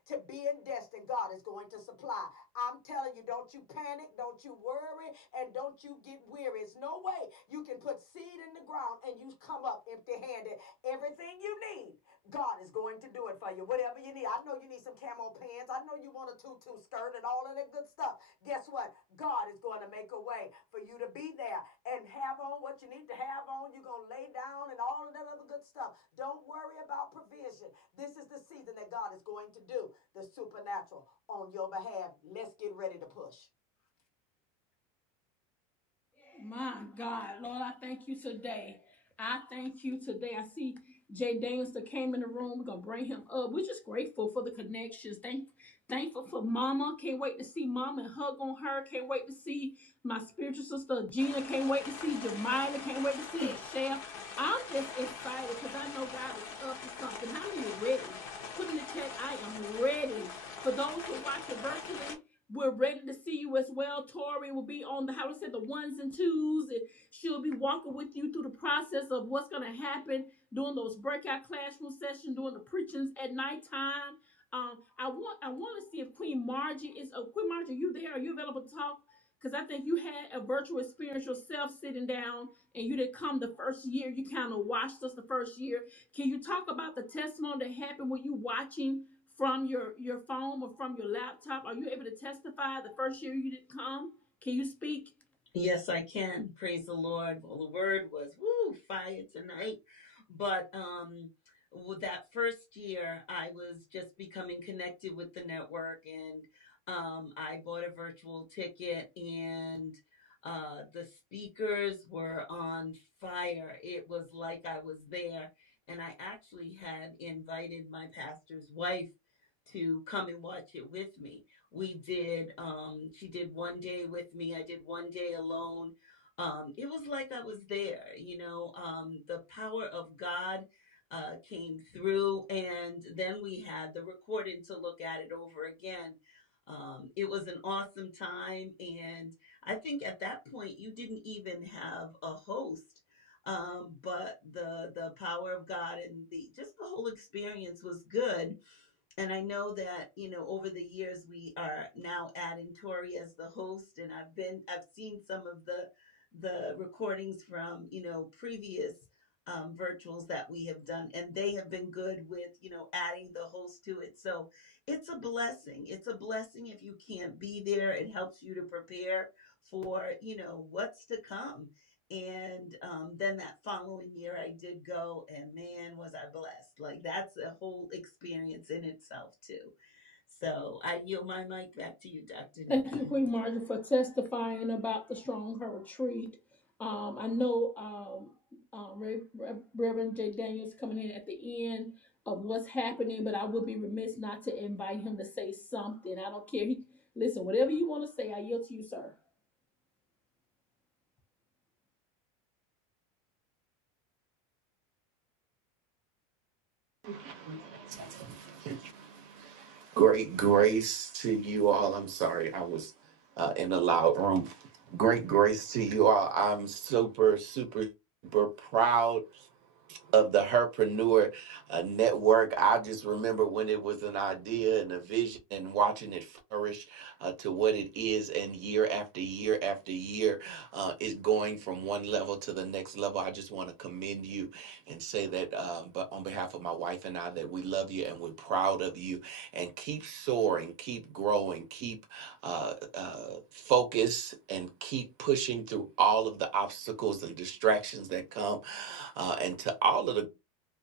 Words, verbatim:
to being destined, God is going to supply. I'm telling you, don't you panic, don't you worry, and don't you get weary. It's no way you can put seed in the ground and you come up empty-handed. Everything you need, God is going to do it for you. Whatever you need. I know you need some camo pants. I know you want a tutu skirt and all of that good stuff. Guess what? God is going to make a way for you to be there and have on what you need to have on. You're going to lay down and all of that other good stuff. Don't worry about provision. This is the season that God is going to do the supernatural on your behalf. Let's get ready to push. My God, Lord, I thank you today. I thank you today. I see Jay Daniels that came in the room. We're going to bring him up. We're just grateful for the connections. Thank, thankful for Mama. Can't wait to see Mama and hug on her. Can't wait to see my spiritual sister Gina. Can't wait to see Jemima. Can't wait to see Michelle. I'm just excited because I know God is up to something. How many are ready? Put in the chat, I am ready. For those who watch it virtually, we're ready to see you as well. Tori will be on the, how to say, the ones and twos. And she'll be walking with you through the process of what's going to happen during those breakout classroom sessions, during the preachings at nighttime. Um, I want I want to see if Queen Margie is, uh, Queen Margie, are you there? Are you available to talk? Because I think you had a virtual experience yourself sitting down and you didn't come the first year. You kind of watched us the first year. Can you talk about the testimony that happened when you watching from your, your phone or from your laptop? Are you able to testify the first year you didn't come? Can you speak? Yes, I can. Praise the Lord. Well, the word was, woo, fire tonight. But um, with that first year, I was just becoming connected with the network, and um, I bought a virtual ticket, and uh, the speakers were on fire. It was like I was there. And I actually had invited my pastor's wife to come and watch it with me. We did, um, she did one day with me. I did one day alone. Um, it was like I was there, you know, um, the power of God uh, came through. And then we had the recording to look at it over again. Um, it was an awesome time. And I think at that point, you didn't even have a host. Um, but the the power of God and the just the whole experience was good. And I know that, you know, over the years we are now adding Tori as the host, and I've been I've seen some of the the recordings from, you know, previous um, virtuals that we have done, and they have been good with, you know, adding the host to it. So it's a blessing. It's a blessing if you can't be there. It helps you to prepare for, you know, what's to come. And um, then that following year I did go, and man, was I blessed. Like, that's a whole experience in itself too. So I yield my mic back to you, Doctor Thank you, Queen Margie, for testifying about the Stronghold Retreat. Um, I know um, uh, Reverend Jay Daniels coming in at the end of what's happening, but I would be remiss not to invite him to say something. I don't care. He, listen, whatever you want to say, I yield to you, sir. Great grace to you all. I'm sorry, I was uh, in a loud room. Great grace to you all. I'm super, super, super proud of the Herpreneur uh, Network. I just remember when it was an idea and a vision and watching it flourish uh, to what it is, and year after year after year uh, is going from one level to the next level. I just want to commend you and say that um, but on behalf of my wife and I, that we love you and we're proud of you, and keep soaring, keep growing, keep uh, uh, focus, and keep pushing through all of the obstacles and distractions that come, uh, and to all of the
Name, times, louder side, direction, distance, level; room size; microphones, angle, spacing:
voice 1, 0.0-29.9 30.1-31.0 31.3-33.5, left 5 dB, 90° left, 1.2 m, -40 dB
voice 2, 36.2-38.8 39.2-40.8 41.1-58.2 58.6-60.3 60.6-62.2 62.5-74.2 74.5-79.0 79.4-94.1 94.4-95.0 182.7-186.4 186.8-188.3 188.7-191.9 192.3-196.8 197.2-199.1, left 2 dB, 10° left, 0.4 m, -35 dB
sound 1, 51.2-62.2, left 5 dB, 70° left, 0.9 m, -43 dB
voice 3, 95.5-101.3 101.7-115.5 115.9-119.0 119.7-136.4 136.7-142.8 143.1-148.9 149.2-155.9 156.3-158.9 159.5-171.7 172.1-183.1, left 4 dB, 40° left, 0.8 m, -38 dB
voice 4, 207.0-212.9 213.4-217.9 218.2-219.5 219.9-250.3, right 7 dB, 45° right, 0.6 m, -30 dB
2.4 x 2.4 x 2.6 m
supercardioid pair, 170°, 18 cm